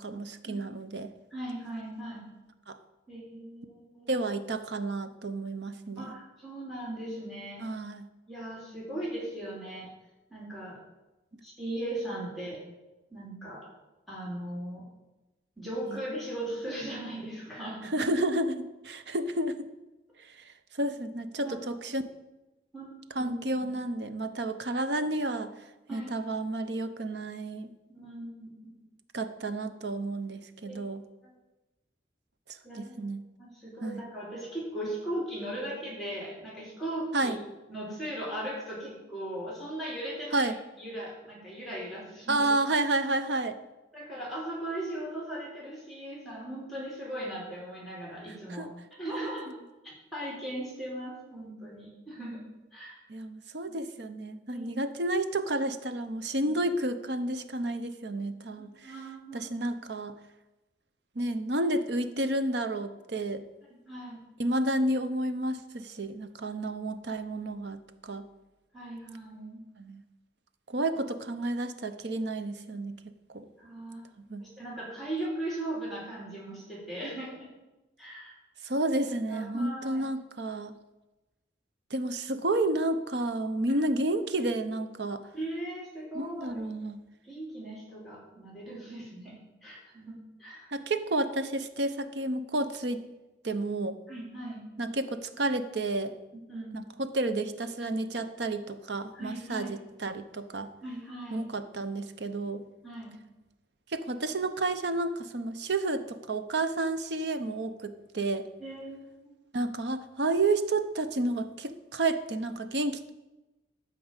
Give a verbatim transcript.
かも好きなので、はいはいはい。なんか、えー、ではいたかなと思いますね。あ、そうなんですね。はい。いやー、すごいですよね。なんか、シーエー さんって、なんか、あの、上空で仕事するじゃないですか。そうですね。ちょっとはい特殊な環境なんで、まあ多分体には、ね、はい。多分あんまり良くないうん。かったなと思うんですけど、そういや、ですね。すごい。なんはい。か私結構飛行機乗るだけで、なんか飛行機はい。の通路歩くと結構、そんな揺れてないのにはい。ゆら、なんかゆらゆらするんです。ああ、はいはいはいはい。だからあそこで仕事されてる シーエー さん、本当にすごいなって思いながら、いつも拝見してます。本当に。いや、もうそうですよね。なんか苦手な人からしたらもうしんどい空間でしかないですよね、多分。ああ、私なんか、ね、なんで浮いてるんだろうって、はい、未だに思いますし、なんかあんな重たいものがとか、はい、はい。怖いこと考え出したらきりないですよね、結構。ああ、多分。そしてなんか体力勝負な感じもしてて。そうですね、本当はい。なんか、でもすごいなんか、みんな元気で、なんか、えー、すなんだごい。ろうな。元気な人がなれるんですね。な結構私、ステイ先向こう着いても、はい、はい。な結構疲れて、うん。なんかホテルでひたすら寝ちゃったりとか、はい、マッサージはい。したりとか、はい、はい。多かったんですけど、はい。結構私の会社なんかその主婦とかお母さん シーエー も多くって、えー、なんかあ、ああいう人たちのがけかえってなんか元気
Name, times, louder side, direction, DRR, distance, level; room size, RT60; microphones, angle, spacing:
voice 1, 0.0-1.1 2.7-2.8 4.1-6.1 7.6-8.1 15.9-16.0 17.8-19.7 20.8-22.0 23.1-25.5 25.9-27.7 29.1-31.0 32.7-33.2 33.8-34.0 37.1-37.4 40.3-40.6 42.3-43.6 48.5-48.7 53.1-58.9 59.3-60.1 61.2-63.4 64.4-68.2 69.8-70.0 70.7-72.9 73.3-73.5 74.3-74.4 78.6-80.7 81.9-85.2 86.1-87.0 90.7-93.0 93.4-94.0 94.8-96.1 96.7-100.7 101.3-102.6 103.9-108.5 109.5-113.1, right 2 dB, 75° right, 10 dB, 0.8 m, -31 dB
voice 2, 1.3-2.2 3.1-4.3 6.0-7.7 8.3-9.9 10.3-10.8 11.4-12.6 13.1-13.7 14.1-14.8 15.6-17.9 21.4-21.6 22.7-23.3 25.9-26.1 27.9-28.5 30.6-30.8 31.2-31.3 32.6-32.9 33.4-37.3 37.7-40.5 40.8-42.5 43.9-48.7 49.0-49.5 49.8-52.4 52.7-53.0 53.6-53.7 54.5-54.7 58.8-59.5 63.7-64.2 68.7-69.6 73.6-74.0 74.4-77.5 78.0-78.3 79.3-80.0 85.3-86.6 87.2-90.7 94.1-94.6 96.5-96.7 99.1-99.7 100.8-101.5 102.8-103.1 108.6-109.3, right 1 dB, ahead, -5 dB, 3.1 m, -38 dB
12.5 x 4.7 x 8.1 m, 1.0 s
head